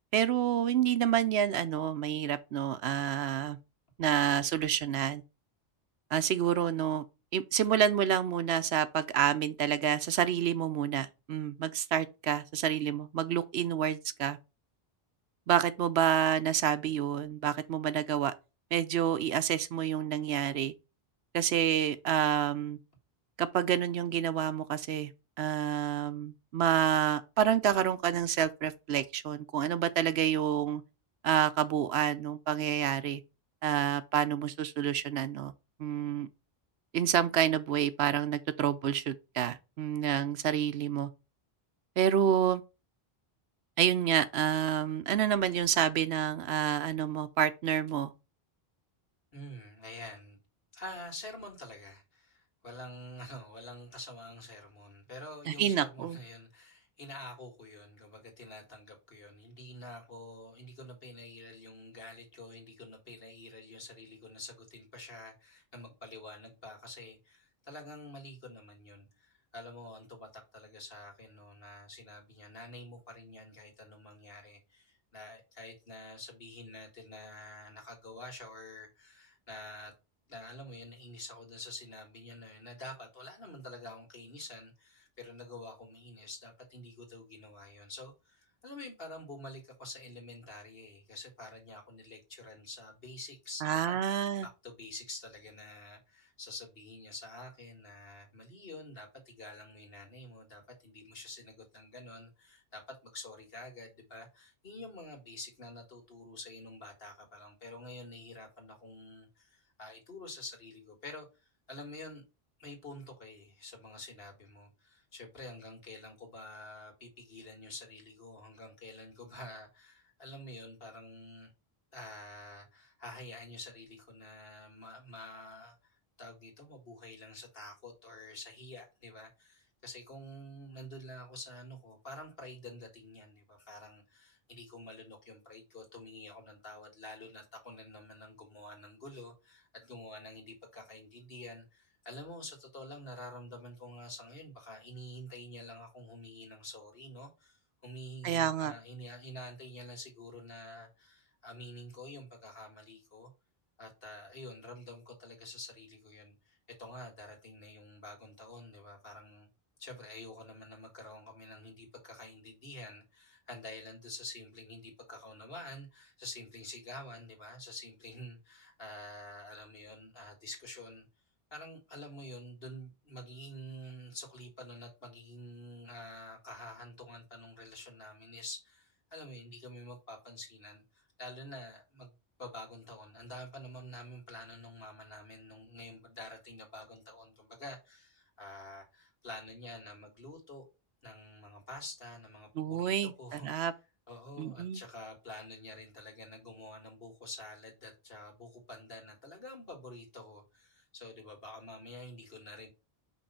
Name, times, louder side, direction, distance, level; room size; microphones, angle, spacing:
voice 1, 0.1-3.6 4.0-5.2 6.1-7.1 7.3-14.4 15.5-18.3 18.7-20.7 21.3-22.8 23.4-25.1 25.4-30.8 31.2-33.2 33.6-35.5 35.8-36.3 36.9-41.1 42.0-42.6 43.8-48.1 55.5-56.2 93.6-94.5 148.2-148.7 192.6-193.7 194.4-194.8, right 10 dB, 85° right, 0.9 m, -28 dB
voice 2, 49.3-50.4 50.7-79.9 80.3-112.2 112.6-121.5 121.9-125.7 126.2-153.3 153.8-159.5 159.8-171.1 171.5-182.1 182.4-190.6 191.0-193.7 194.1-202.7, left 1 dB, 65° left, 2.1 m, -48 dB
5.4 x 3.2 x 5.5 m
omnidirectional pair, 1.0 m